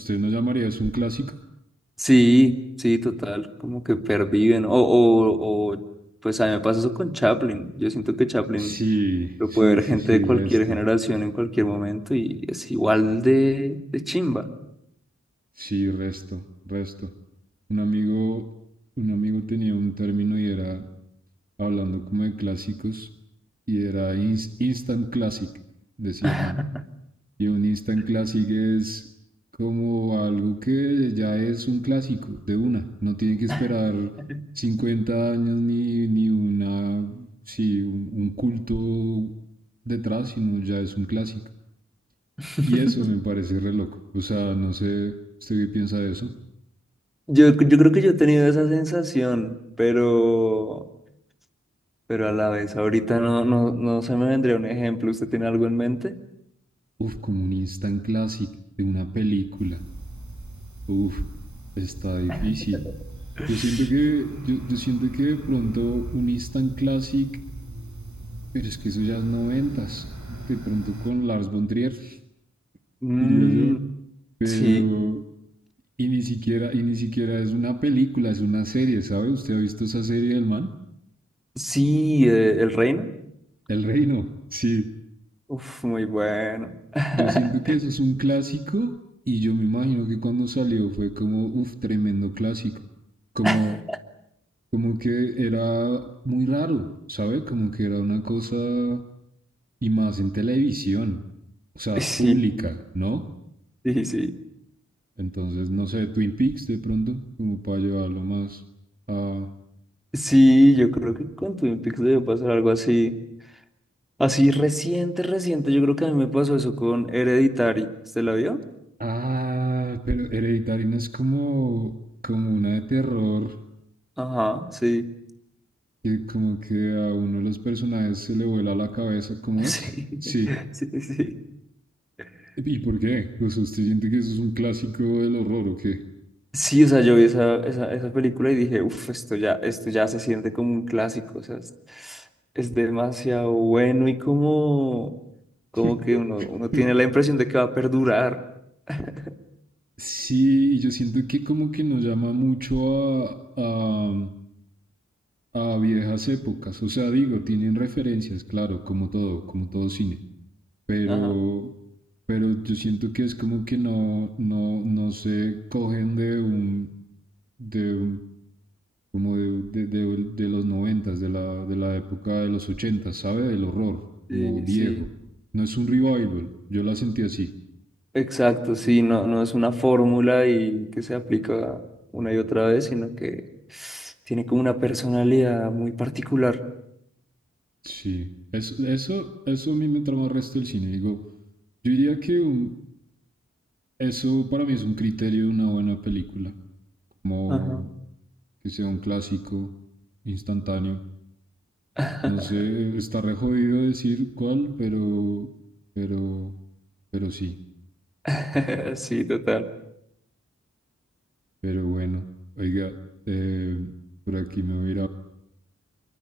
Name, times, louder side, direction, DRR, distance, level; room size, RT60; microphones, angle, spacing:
voice 1, 0.0-1.4 8.6-10.8 15.6-16.4 16.7-17.1 17.7-18.5 19.0-20.9 21.6-23.1 23.7-25.5 26.0-26.6 27.4-29.1 29.6-34.1 34.5-39.3 39.9-41.4 42.7-45.2 45.4-46.3 57.0-58.5 58.8-59.8 60.9-61.3 61.8-62.8 63.5-67.4 68.5-72.2 73.2-73.8 74.4-75.2 76.0-80.7 83.7-84.9 87.1-89.0 89.3-92.7 93.4-93.8 94.7-99.0 99.8-101.2 101.8-103.3 105.2-108.6 109.1-109.5 119.0-121.9 122.2-123.6 126.0-129.9 130.2-130.5 132.6-136.0 145.8-146.9 150.0-154.3 155.5-160.2 160.9-161.7 162.3-166.9 167.6-168.2 169.1-174.0 174.3-175.1 175.5-177.5 187.8-191.2 191.8-192.7 194.0-196.5 197.2-197.9 198.6-199.7 200.3-201.0 202.3-205.5 206.0-206.5 207.1-207.6 211.6-212.2 212.6-213.0 213.3-213.9 214.3-215.1, right 2 dB, 30° right, 7 dB, 1.9 m, -25 dB
voice 2, 2.0-5.8 6.2-8.8 9.4-14.4 26.2-26.8 33.5-33.7 34.3-34.4 42.4-43.1 47.3-50.8 52.1-56.2 62.3-62.8 63.4-63.8 73.0-73.8 74.5-74.8 81.6-83.1 85.5-87.4 87.7-87.8 93.4-94.0 102.0-102.7 103.8-104.3 110.1-113.1 114.2-117.9 118.1-118.6 124.2-125.1 129.6-130.6 130.9-131.3 136.5-141.6 141.9-142.2 142.6-145.1 145.7-148.4 148.9-149.2 161.1-161.3 174.3-175.0 178.1-181.8 182.1-183.4 183.7-186.6 197.5-197.8 202.0-202.5 208.2-209.7, equal, ahead, 6 dB, 3.1 m, -22 dB
sound 1, 59.6-71.1, right 2 dB, 75° right, 6.2 m, -38 dB
27.0 x 25.0 x 8.6 m, 0.75 s
wide cardioid pair, 40°, 30 cm